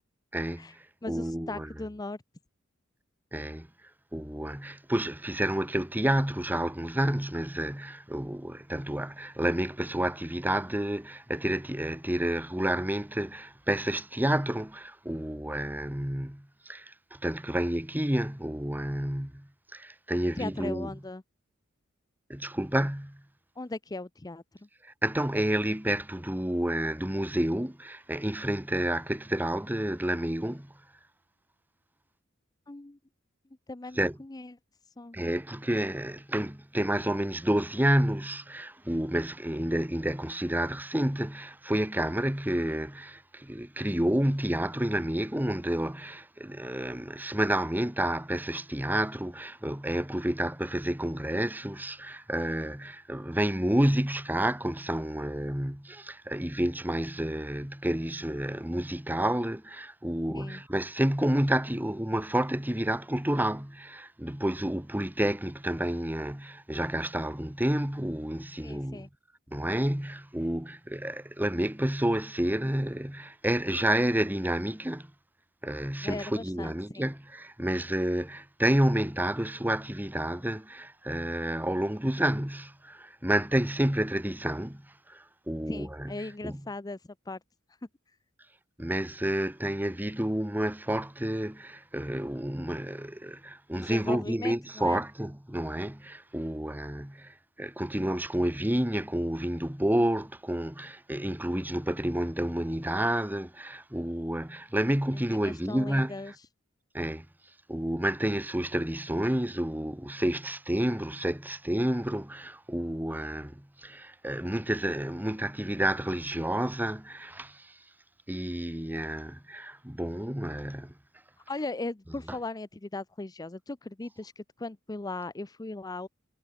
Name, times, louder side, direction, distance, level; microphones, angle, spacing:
voice 1, 0.3-1.7 3.3-3.7 4.1-20.9 22.3-23.2 24.8-30.7 33.9-34.2 35.1-69.1 69.5-75.1 75.6-86.6 88.8-106.3 106.9-107.2 107.7-117.7 118.3-120.9 122.3-122.4, right 1 dB, 10° right, 1.5 m, -30 dB
voice 2, 1.0-2.2 20.4-21.2 23.6-24.4 32.7-33.0 33.7-34.5 35.0-35.2 60.3-60.6 68.6-69.1 76.0-77.0 85.7-87.0 87.3-87.4 93.7-95.0 105.4-106.3 121.5-126.1, left 2 dB, 20° left, 0.6 m, -38 dB
head